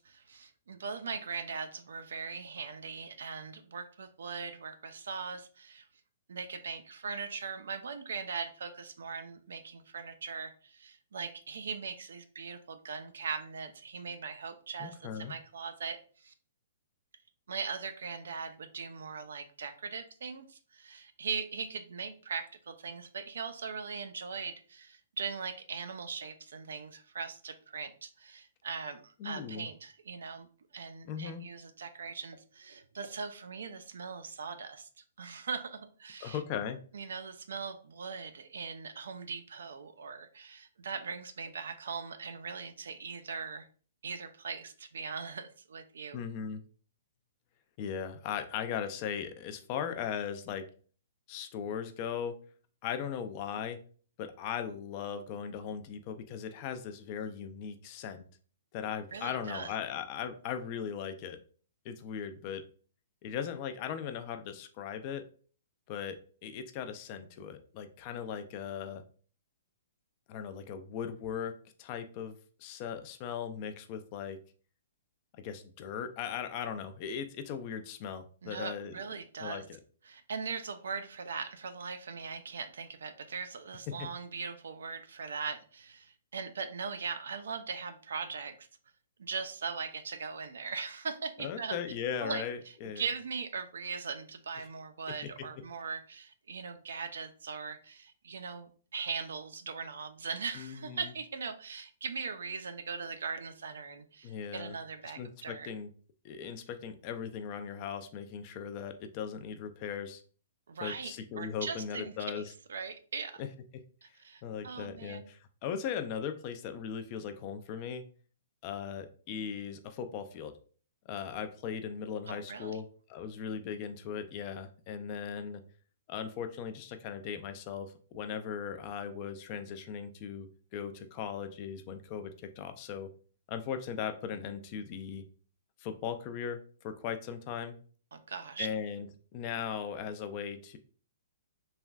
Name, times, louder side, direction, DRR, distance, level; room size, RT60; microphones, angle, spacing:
voice 1, 0.0-5.9 6.3-16.3 17.5-30.5 30.7-34.9 35.2-36.4 36.9-43.7 44.0-46.2 59.1-59.7 78.4-79.7 80.0-88.7 89.2-91.8 92.2-105.7 110.7-112.4 112.7-113.4 114.0-115.3 122.3-122.8 138.1-138.7, right 5 dB, 80° right, 9 dB, 0.4 m, -40 dB
voice 2, 14.8-15.3 29.2-29.7 31.0-31.4 36.2-36.8 46.1-46.6 47.8-50.6 51.3-52.3 52.8-53.8 54.2-58.2 58.7-61.4 61.8-62.6 63.2-65.2 65.9-69.0 70.3-71.5 71.8-74.4 75.4-79.0 79.4-79.8 84.0-84.1 91.4-93.0 100.5-101.1 104.2-104.7 105.2-105.9 106.2-110.2 110.8-112.5 113.4-113.5 114.4-118.0 118.6-120.5 121.1-125.6 126.1-132.3 132.6-133.1 133.5-135.2 135.8-137.8 138.6-139.1 139.3-140.8, left 7 dB, 35° left, 8 dB, 0.3 m, -38 dB
3.2 x 2.4 x 2.2 m, 0.42 s
hypercardioid pair, 150°, 0 cm